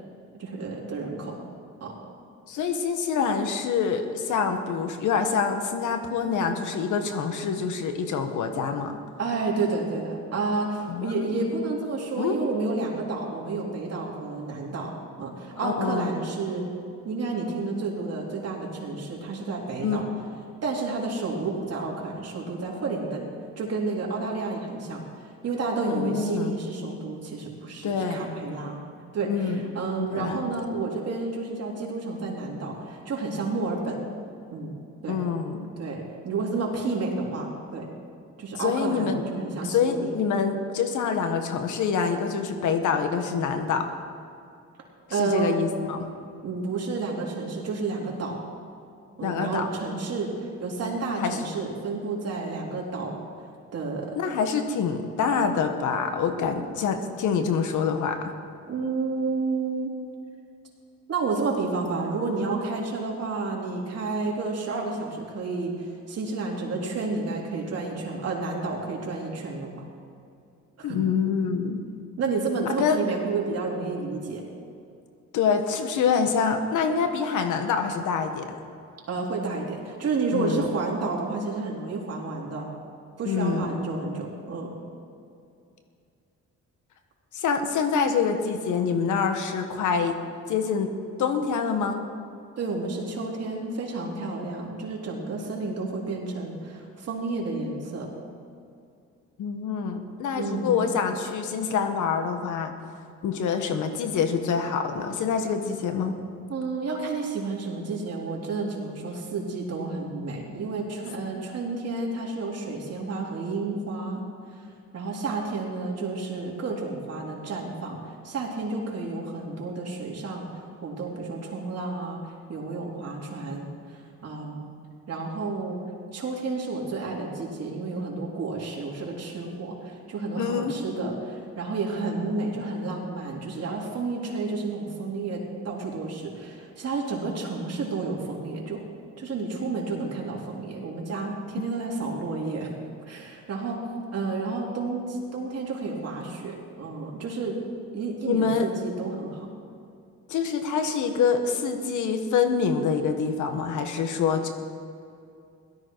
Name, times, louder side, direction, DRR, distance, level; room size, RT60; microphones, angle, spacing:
voice 1, 0.4-1.4 1.8-1.9 9.2-14.9 15.2-16.7 17.0-20.1 20.6-23.2 23.6-25.0 25.4-28.8 29.1-34.0 34.5-34.7 35.0-35.2 35.8-37.9 38.4-40.1 45.1-45.7 46.4-48.4 49.2-53.2 53.7-54.2 58.7-59.9 61.1-69.7 70.8-71.0 72.2-74.4 79.1-82.7 83.2-84.7 92.6-98.1 100.3-100.8 106.5-114.3 114.9-118.0 118.2-122.2 122.5-124.6 125.1-125.8 126.1-138.8 139.2-142.7 143.1-143.9 144.1-147.6 147.9-149.5, right 3 dB, 55° right, -2 dB, 3.4 m, -30 dB
voice 2, 2.5-9.0 10.9-11.5 12.2-12.4 15.6-16.1 19.8-20.1 25.9-26.5 27.8-28.3 29.2-29.7 30.0-30.4 35.1-35.7 38.6-39.2 39.6-43.9 45.2-46.1 49.2-49.7 51.2-51.4 54.2-58.3 70.8-71.8 72.6-73.0 75.3-78.4 80.3-80.7 83.2-83.7 87.3-90.2 90.5-90.9 91.2-92.0 99.4-102.7 103.2-106.1 130.4-130.7 148.3-148.7 150.3-154.5, left 6 dB, 80° left, 7 dB, 1.4 m, -26 dB
17.0 x 13.0 x 4.6 m, 2.5 s
cardioid pair, 90°, 30 cm